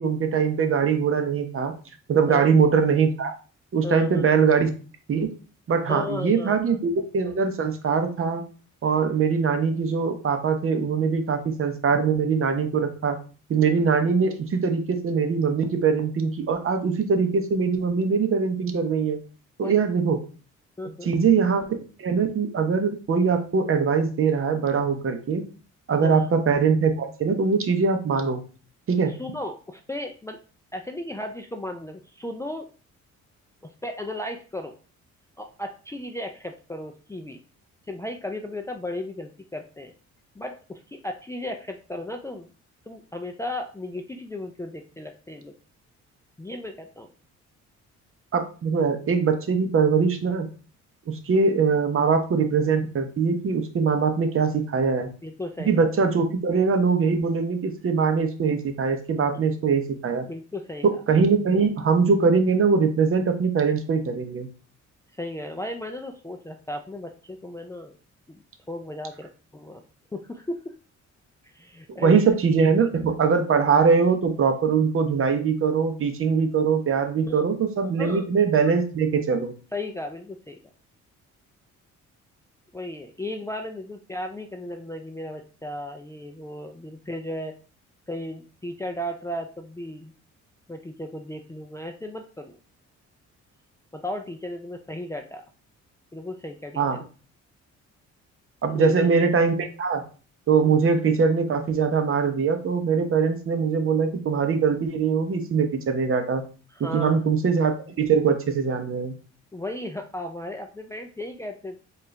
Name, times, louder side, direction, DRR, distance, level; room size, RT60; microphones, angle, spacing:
voice 1, 0.0-1.7 2.1-3.3 3.7-4.7 5.1-5.3 5.7-8.4 8.8-13.2 13.5-19.2 19.6-20.2 21.0-21.7 22.0-25.4 25.9-28.4 28.9-29.1 48.3-50.5 51.1-55.1 55.6-60.3 60.8-64.5 71.9-79.5 96.8-97.0 98.6-100.0 100.5-106.4 106.8-107.7 108.0-109.2, right 5 dB, 45° right, 6 dB, 0.8 m, -22 dB
voice 2, 3.8-4.2 5.9-6.8 19.6-19.8 20.8-21.1 26.0-26.2 29.0-30.4 30.7-32.7 33.6-34.7 35.4-37.4 37.9-39.9 40.3-42.5 42.9-45.5 46.4-47.1 55.2-55.9 60.3-61.0 65.2-68.0 68.3-69.8 70.1-70.7 71.4-72.2 77.3-77.4 77.8-78.3 79.7-80.6 82.7-87.5 88.1-90.1 90.7-92.6 93.9-95.4 96.1-97.1 98.7-99.1 100.6-100.8 106.7-107.2 109.5-111.8, left 1 dB, 10° left, 3 dB, 0.4 m, -35 dB
4.4 x 2.5 x 3.2 m, 0.37 s
cardioid pair, 90°, 30 cm